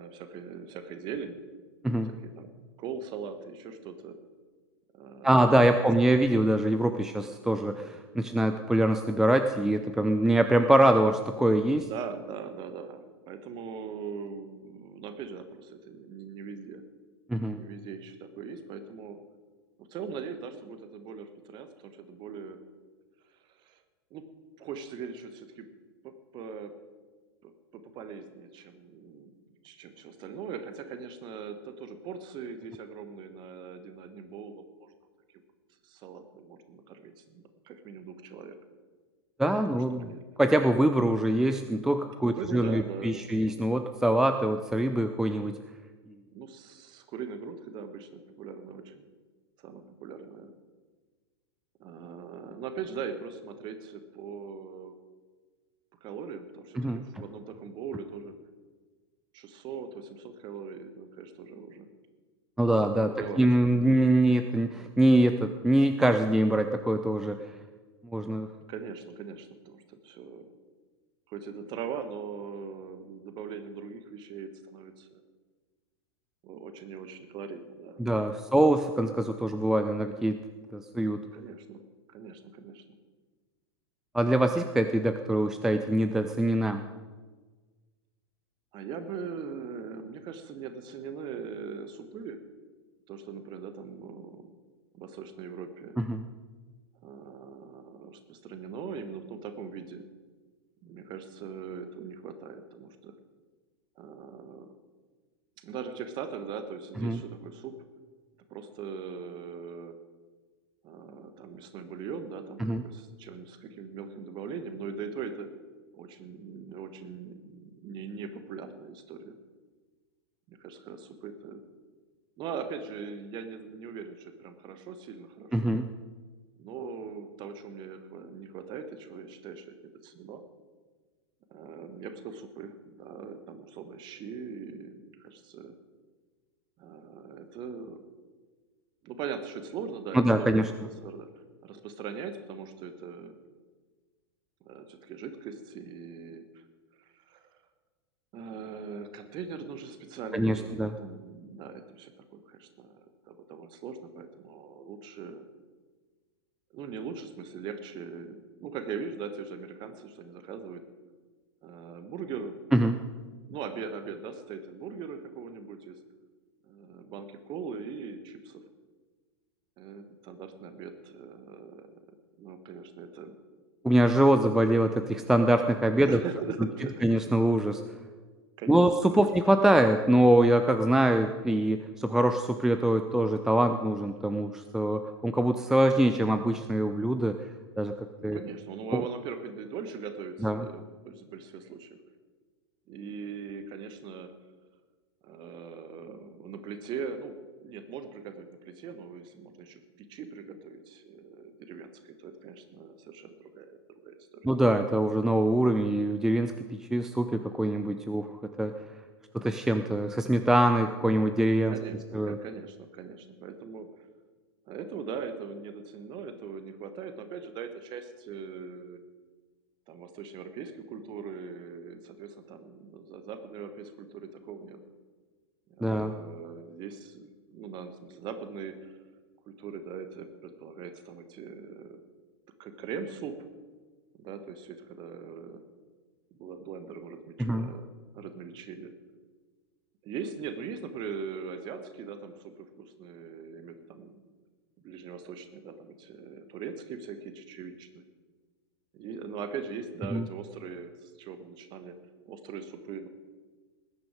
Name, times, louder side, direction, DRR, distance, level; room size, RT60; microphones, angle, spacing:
voice 1, 0.0-1.4 2.1-2.5 2.8-4.2 4.9-5.7 6.0-6.1 11.7-16.8 17.5-19.2 19.9-22.6 23.3-23.8 24.1-24.3 24.6-25.7 26.0-26.7 27.4-29.3 29.6-34.9 35.8-38.5 39.6-40.2 42.2-43.3 46.3-49.1 49.6-50.5 51.8-54.9 56.0-58.3 59.3-61.9 63.0-64.1 68.7-70.5 71.3-75.2 76.4-78.0 78.3-78.4 81.3-81.8 82.1-82.8 88.7-92.4 93.1-94.5 94.9-96.0 97.0-100.0 100.8-103.1 104.0-104.7 105.6-107.7 108.5-110.0 110.8-115.5 115.9-119.4 120.5-121.6 122.4-125.7 126.6-130.4 131.5-135.7 136.8-138.0 139.0-140.7 141.0-141.3 141.6-143.3 144.6-146.6 147.0-147.5 148.3-153.0 153.3-155.4 156.7-160.8 161.6-162.5 163.5-166.0 166.6-168.6 169.8-171.9 172.4-173.4 176.0-177.1 178.6-178.9 179.1-179.3 188.2-192.0 192.9-194.3 195.2-197.4 197.6-204.2 211.7-214.1 214.7-219.0 219.9-224.8 225.7-227.2 227.5-228.9 229.5-232.0 232.6-233.4 234.2-235.6 236.4-237.8 238.1-238.9 240.0-244.1 244.8-248.0 248.9-252.0 252.3-253.1, right 6 dB, 35° right, 9 dB, 1.5 m, -41 dB
voice 2, 5.2-11.9 17.3-17.6 39.4-40.1 40.4-45.6 56.8-57.0 62.6-67.4 68.0-68.5 78.0-80.4 80.7-81.2 84.1-86.8 96.0-96.2 107.0-107.2 112.6-112.8 125.5-125.8 140.1-140.7 150.3-150.9 162.7-163.0 173.8-176.2 177.0-177.8 178.7-187.4 187.8-188.4 188.9-189.0 190.4-190.7 204.4-206.5 206.9-208.7 209.3-211.8 212.1-212.4 225.8-226.1 237.4-237.7 250.1-250.3, right 1 dB, 5° right, 7 dB, 0.5 m, -24 dB
20.0 x 10.0 x 4.9 m, 1.4 s
figure-of-eight pair, 95°, 14 cm